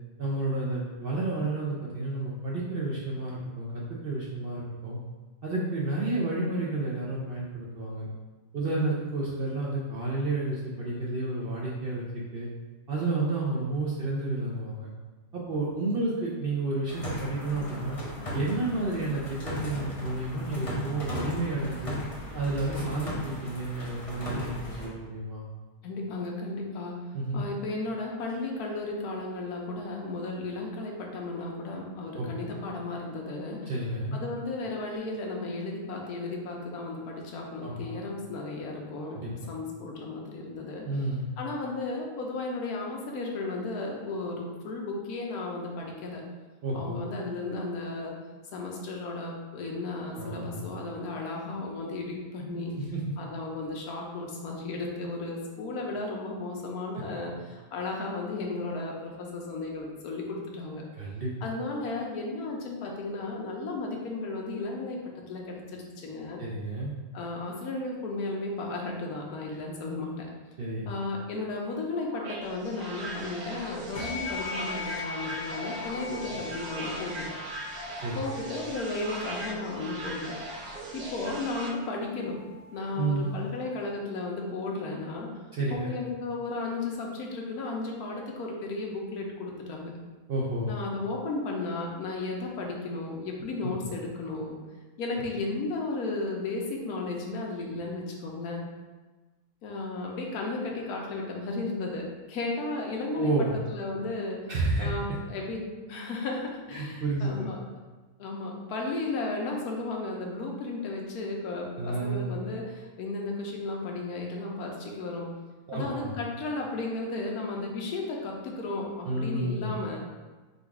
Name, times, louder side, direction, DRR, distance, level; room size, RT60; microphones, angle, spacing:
voice 1, 0.2-5.0 5.4-8.1 8.5-12.5 12.9-14.9 15.3-18.0 18.3-22.0 22.3-25.4 27.1-27.4 32.2-32.3 33.7-34.2 37.6-38.0 39.2-39.3 40.9-41.3 46.6-47.0 50.1-50.6 52.8-53.0 60.9-61.3 66.4-66.9 70.6-70.9 76.1-76.2 78.0-78.2 82.9-83.3 85.5-86.0 90.3-90.7 103.2-103.5 104.5-104.9 106.7-107.5 111.8-112.3 115.7-116.2 119.1-119.7, right 2 dB, 55° right, -5 dB, 0.7 m, -31 dB
sound 1, 16.9-24.9, left 1 dB, 25° left, 0.9 m, -37 dB
voice 2, 25.8-27.0 27.3-33.6 34.1-40.8 41.4-46.2 46.7-48.2 48.5-52.7 53.2-60.8 61.4-65.0 65.3-66.4 67.1-70.3 70.8-77.3 78.1-80.4 80.9-82.4 82.7-85.3 85.7-89.9 90.6-94.6 95.0-98.6 99.6-104.4 104.8-107.6 108.2-115.3 115.7-120.0, left 3 dB, 80° left, 0 dB, 1.2 m, -34 dB
sound 2, 72.1-81.7, right 2 dB, 80° right, 1.2 m, -39 dB
sound 3, 74.0-83.6, left 4 dB, 65° left, 0.4 m, -42 dB
3.9 x 2.4 x 4.6 m, 1.3 s
omnidirectional pair, 1.6 m